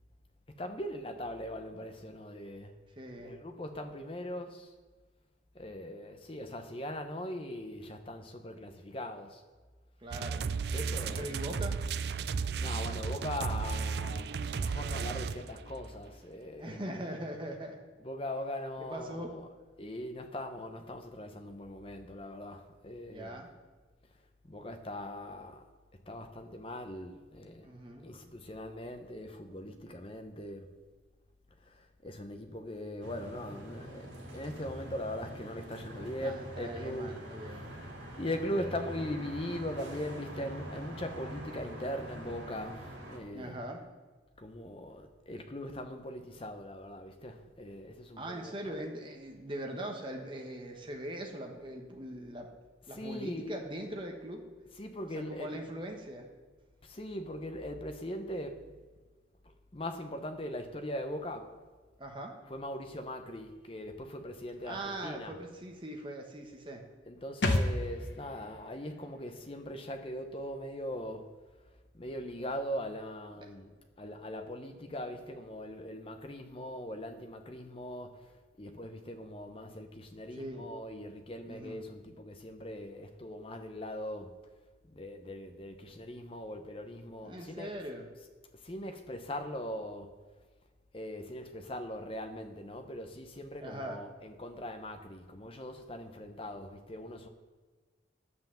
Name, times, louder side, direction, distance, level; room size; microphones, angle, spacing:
voice 1, 0.6-2.7 3.2-4.7 5.5-9.4 10.7-11.6 12.4-16.9 18.0-23.4 24.5-25.6 26.1-27.7 28.0-30.7 31.6-37.7 38.2-43.7 44.4-48.8 52.9-53.6 54.7-55.7 56.8-58.7 59.4-61.5 62.5-65.4 67.0-71.3 71.9-78.3 78.6-84.4 84.8-87.7 88.2-88.3 88.5-90.2 90.9-97.3, left 1 dB, 30° left, 0.7 m, -40 dB
voice 2, 3.0-3.4 10.0-10.5 11.1-11.8 16.6-17.8 18.8-19.3 23.0-23.5 27.6-28.1 36.2-37.7 43.3-43.8 48.2-52.5 52.9-54.4 55.2-56.3 62.0-62.4 64.6-66.8 73.4-73.5 80.4-80.7 81.5-81.9 87.2-88.1 93.6-94.0, right 1 dB, 25° right, 1.1 m, -41 dB
sound 1, 10.1-15.7, right 5 dB, 60° right, 0.3 m, -34 dB
sound 2, 33.0-43.2, right 1 dB, 75° right, 2.5 m, -44 dB
sound 3, 67.4-70.9 71.2-71.3, left 1 dB, 75° left, 1.0 m, -35 dB
9.5 x 5.8 x 6.9 m
head